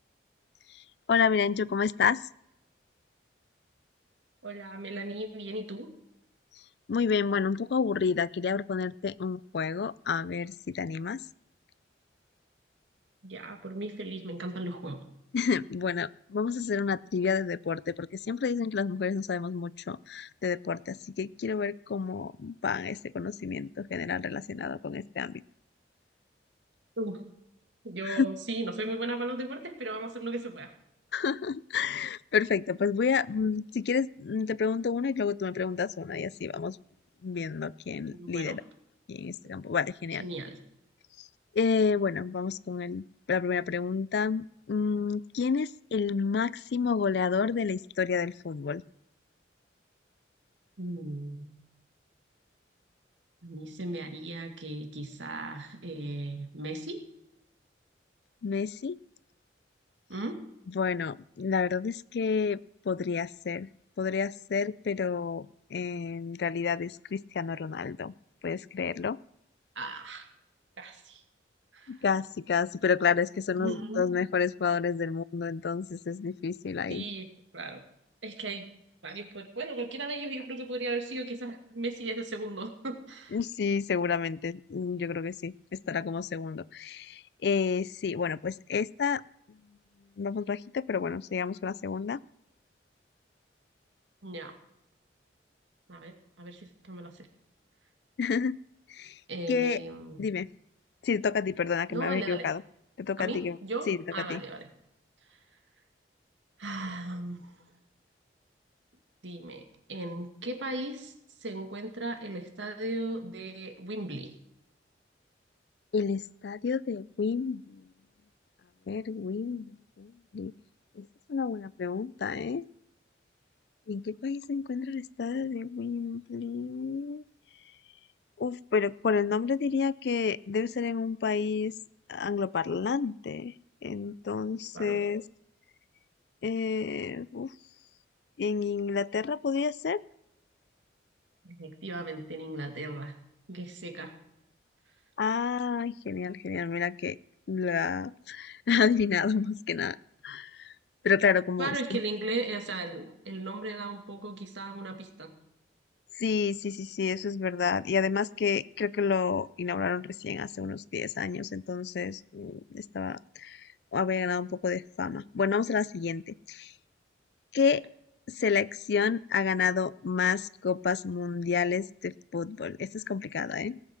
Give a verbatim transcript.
Hola, Mirancho, ¿cómo estás? Hola, Melanie, bien, ¿y tú? Muy bien, bueno, un poco aburrida. Quería proponerte un juego, a ver si te animas. Ya, por mí feliz, me encantan los juegos. Bueno, vamos a hacer una trivia de deporte, porque siempre dicen que las mujeres no sabemos mucho de deporte, así que quiero ver cómo va ese conocimiento general relacionado con este ámbito. Uf, yo sí, no soy muy buena para los deportes, pero vamos a hacer lo que se pueda. Perfecto, pues voy a, mm, si quieres, mm, te pregunto una y luego tú me preguntas una y así vamos viendo quién lidera Bueno, en este campo. Vale, genial. genial. Eh, bueno, vamos con el- la primera pregunta. Mm, ¿Quién es el máximo goleador de la historia del fútbol? Mm, a mí se me haría que quizás eh, Messi. ¿Messi? ¿Mm? Bueno, la verdad es que podría ser, podría ser, pero en realidad es Cristiano Ronaldo. ¿Puedes creerlo? Ah, casi. Casi, casi, pero claro, es que son los dos mejores jugadores del mundo, entonces es difícil ahí. Sí, claro. Es que hay varios. pues, Bueno, cualquiera de ellos yo creo que podría haber sido quizás Messi es el segundo. Sí, seguramente, mm, yo creo que sí, estará como segundo. Eh, sí, bueno, pues esta vamos bajita, pero bueno, sigamos con la segunda. Ya, a ver, a ver si esto me lo sé. Eh, Que, dime, sí, te toca a ti, perdona, que me no, había dale, equivocado. dale. Te toca ¿A a ti, que, mí? sí, te ¿Yo? toca a Ah, ti. vale, vale. Ah, dime, ¿en qué país se encuentra el estadio de Wembley? El estadio de Wembley. A ver, Wem- Wembley. Esa es una buena pregunta, ¿eh? ¿En qué país se encuentra el estadio de Wembley? Uf, pero por el nombre diría que debe ser en un país angloparlante. Claro. Entonces, eh, uf, ¿en Inglaterra podría ser? Efectivamente, en Inglaterra. Qué seca. Ah, genial, genial. Mira que la ha adivinado más que nada. Pero claro, como Claro, es que el inglés, o sea, el, el nombre da un poco quizás una pista. sí, sí, sí, sí, eso es verdad. Y además que creo que lo inauguraron recién hace unos diez años, entonces mm, estaba, había ganado un poco de fama. Bueno, vamos a la siguiente. ¿Qué selección ha ganado más copas mundiales de fútbol? Esta es complicada, ¿eh?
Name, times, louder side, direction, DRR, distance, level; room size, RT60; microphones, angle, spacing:
voice 1, 1.1-2.3 6.9-11.3 15.3-25.3 28.1-28.3 31.1-36.8 37.2-38.6 39.1-40.3 41.2-41.3 41.5-48.8 58.4-59.0 60.8-62.6 62.9-63.7 64.0-68.1 68.4-69.2 71.9-77.1 83.3-89.2 90.2-92.2 98.2-98.6 98.9-99.1 99.5-99.8 100.2-100.5 101.0-102.6 103.0-103.6 103.9-104.4 115.9-117.8 118.9-120.5 121.0-122.7 123.9-127.2 128.4-131.7 132.1-133.5 133.8-135.2 136.4-137.5 138.4-140.0 145.2-147.2 147.5-150.0 150.2-150.7 151.0-152.0 156.2-163.7 163.9-166.7 167.5-167.8 168.3-173.8, left 6 dB, 60° left, 21 dB, 0.4 m, -30 dB
voice 2, 4.4-5.9 13.2-15.0 27.0-27.2 27.8-30.7 38.1-38.6 40.2-40.6 50.8-51.5 53.4-57.0 60.1-60.4 69.8-70.3 70.8-71.2 71.7-72.0 73.6-74.2 76.9-77.3 77.5-77.8 78.2-78.6 79.0-83.4 94.2-94.5 95.9-97.3 99.3-100.3 101.9-102.5 103.2-104.7 106.6-107.6 109.2-111.1 111.4-114.3 134.7-135.0 141.4-143.2 143.5-144.1 151.6-155.3, right 2 dB, 85° right, 5 dB, 2.2 m, -37 dB
18.0 x 7.8 x 6.0 m, 0.83 s
head